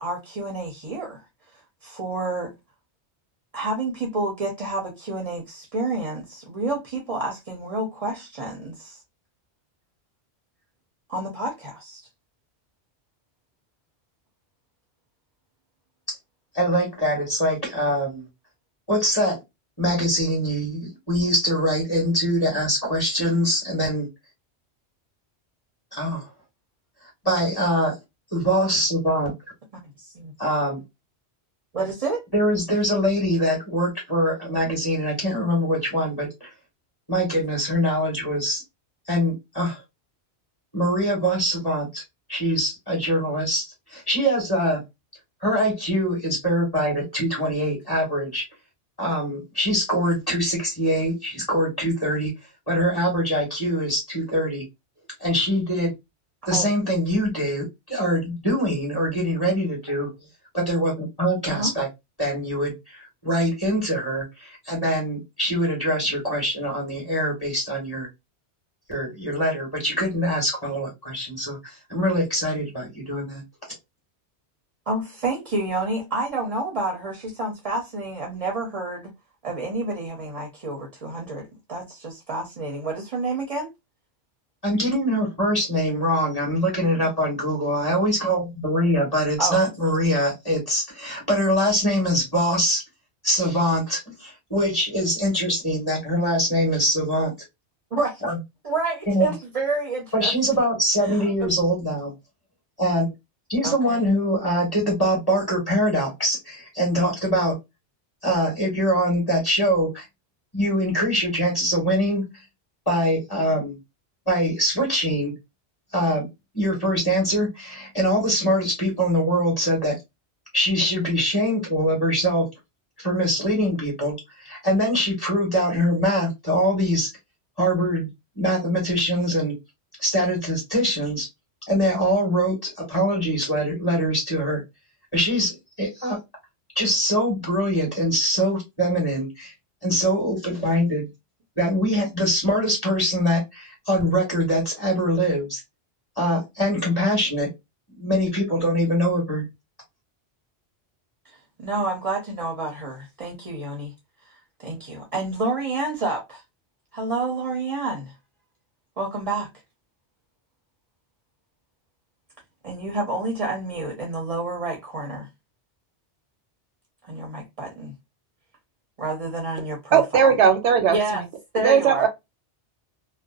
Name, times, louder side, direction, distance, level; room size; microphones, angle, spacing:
voice 1, 0.0-1.2 1.8-2.5 3.5-9.0 11.1-12.0 30.0-30.3 31.7-32.3 56.5-56.7 61.5-61.7 74.9-79.1 79.4-83.7 89.4-89.6 97.9-98.2 98.6-100.3 101.1-101.5 103.6-104.1 151.2-153.9 154.3-156.4 156.9-158.1 159.0-159.5 162.6-165.3 167.1-167.9 169.0-170.3 170.9-171.2 171.5-172.1, right 2 dB, 40° right, 0.5 m, -29 dB
voice 2, 16.5-18.2 18.9-19.4 19.8-24.1 25.9-26.3 27.2-28.0 28.3-29.3 30.4-30.8 32.3-36.5 37.1-38.6 39.1-39.8 40.7-42.0 42.3-44.8 45.4-48.4 49.0-52.3 52.7-54.6 55.2-55.9 56.4-60.1 60.5-61.9 62.2-68.1 68.9-73.4 84.6-92.8 93.2-97.3 98.2-98.4 99.1-99.3 100.1-102.1 102.8-103.1 103.5-107.5 108.2-110.0 110.5-112.2 112.9-113.8 114.3-115.4 115.9-116.3 116.5-120.0 120.5-122.4 123.0-127.1 127.6-128.1 128.3-129.5 130.0-131.3 131.7-134.6 135.1-136.2 136.7-139.5 139.8-141.1 141.6-145.6 146.2-147.5 147.9-149.4, equal, 20° left, 1.2 m, -23 dB
voice 3, 169.9-171.0 171.6-172.1, right 7 dB, 80° right, 0.9 m, -17 dB
2.5 x 2.1 x 2.3 m
omnidirectional pair, 1.2 m